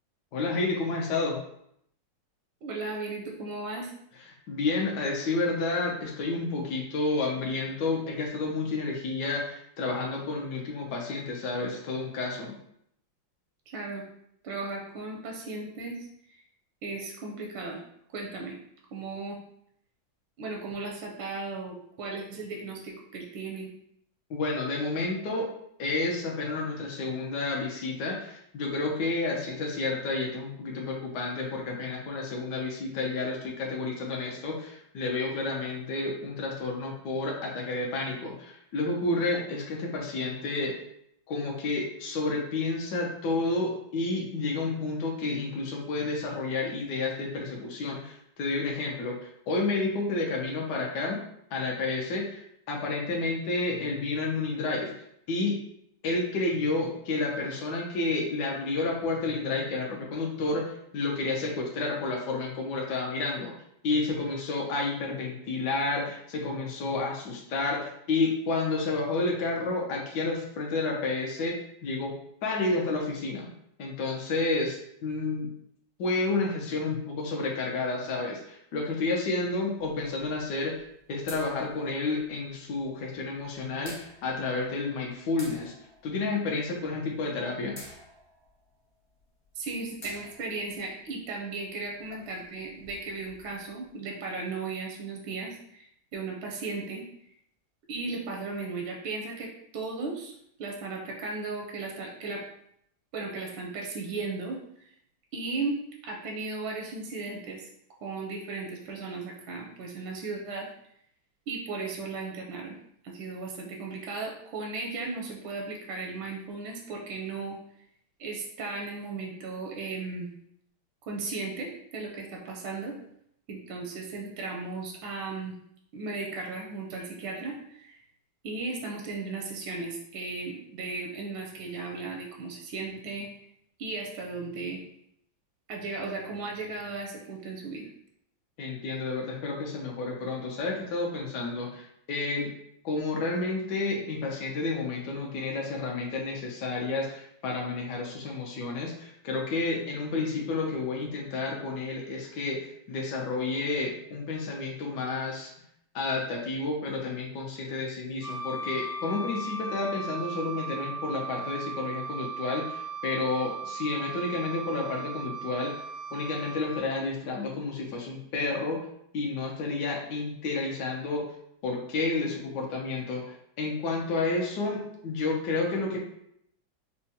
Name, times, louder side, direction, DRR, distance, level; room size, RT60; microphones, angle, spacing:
voice 1, 0.3-1.4 4.5-12.6 24.3-25.5 25.8-40.7 41.3-51.2 51.5-54.9 55.3-55.6 56.0-63.5 63.8-72.1 72.4-73.5 73.8-75.5 76.0-80.7 81.1-85.7 86.0-87.8 138.6-142.5 142.8-155.5 155.9-165.8 166.1-168.9 169.1-171.2 171.6-176.0, left 3 dB, 70° left, -1 dB, 1.1 m, -30 dB
voice 2, 2.6-3.9 13.7-14.0 14.4-16.1 16.8-17.8 18.1-18.6 18.9-19.4 20.4-23.7 89.6-95.9 96.1-97.0 97.9-100.3 100.6-102.4 103.1-104.6 105.3-107.6 108.0-110.7 111.5-112.7 113.0-117.6 118.2-120.3 121.1-123.0 123.5-125.5 125.9-128.0 128.4-133.3 133.8-134.8 135.7-137.9, right 3 dB, 85° right, 0 dB, 1.4 m, -36 dB
sound 1, 79.8-93.9, left 1 dB, 25° left, 0.6 m, -52 dB
Wind instrument woodwind instrument, 158.2-166.9, right 3 dB, 35° right, 0.5 m, -37 dB
4.5 x 2.2 x 2.7 m, 0.73 s
omnidirectional pair, 2.1 m